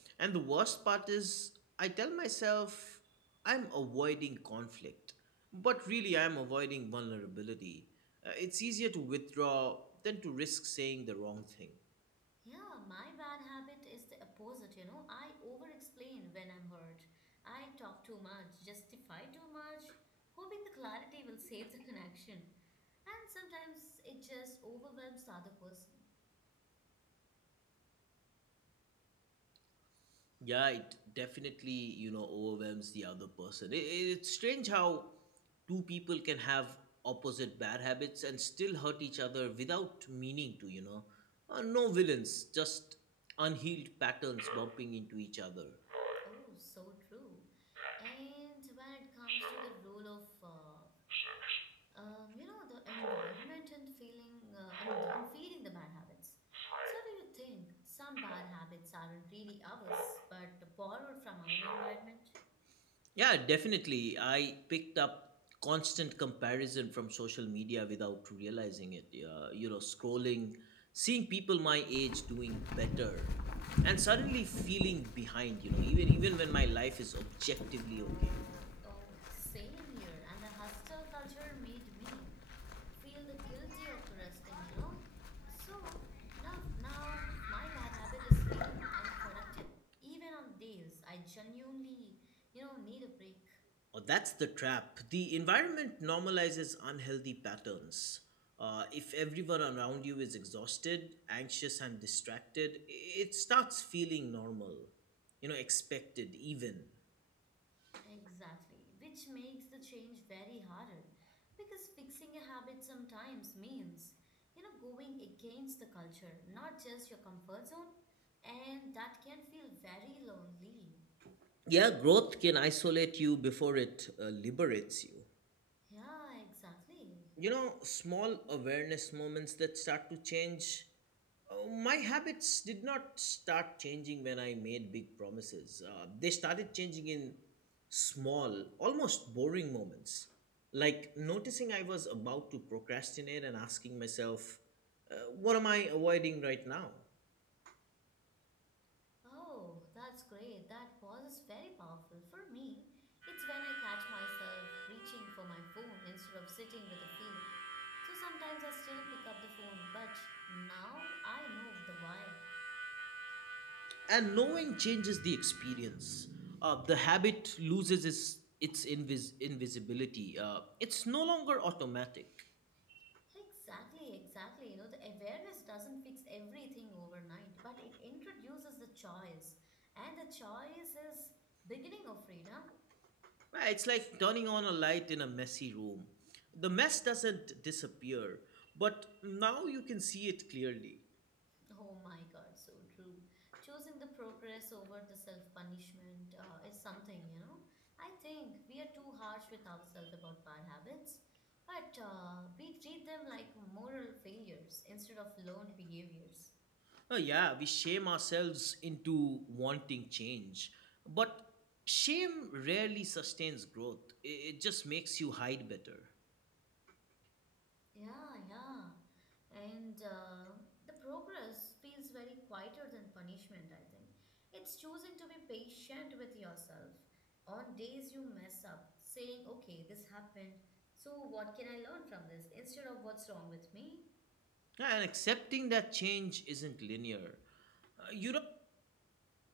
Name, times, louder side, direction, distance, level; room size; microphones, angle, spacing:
voice 1, 0.2-1.5 1.8-3.0 3.4-4.9 5.5-7.8 8.2-11.7 30.4-30.8 31.2-35.1 35.7-36.7 37.0-41.0 41.5-42.8 43.4-45.8 63.2-65.2 65.6-70.6 70.9-73.3 73.8-78.3 93.9-98.2 98.6-104.9 105.4-106.8 107.9-108.0 121.2-121.3 121.7-125.2 127.4-130.8 131.5-137.3 137.9-140.3 140.7-144.6 145.1-147.0 147.7-147.8 164.1-168.4 168.6-172.2 173.0-173.1 183.5-186.1 186.5-191.0 193.5-193.6 207.1-211.3 211.9-214.0 214.2-216.1 234.8-237.4 238.0-238.4, right 7 dB, 50° right, 0.3 m, -37 dB
voice 2, 12.4-20.0 20.3-22.7 23.1-26.1 46.2-51.0 51.3-51.4 51.9-56.4 56.9-62.4 78.8-82.5 83.0-85.1 85.5-93.6 108.0-118.0 118.4-121.1 125.8-127.4 140.2-140.4 149.2-157.5 158.0-162.5 173.3-181.3 181.6-182.8 191.6-201.2 201.7-206.5 217.9-230.7 231.0-234.1, equal, ahead, 0.7 m, -53 dB
Speech synthesizer, 44.4-44.7 45.9-46.4 47.8-48.1 49.3-49.7 51.1-51.6 52.9-53.4 54.7-55.3 56.5-56.9 58.2-58.5 59.8-60.2 61.5-61.9, right 4 dB, 90° right, 0.9 m, -41 dB
Livestock farm animals working animals, 71.9-89.6, left 3 dB, 50° left, 0.5 m, -40 dB
Harmonica, 153.2-165.8, right 2 dB, 65° right, 1.1 m, -49 dB
6.0 x 3.8 x 5.8 m
head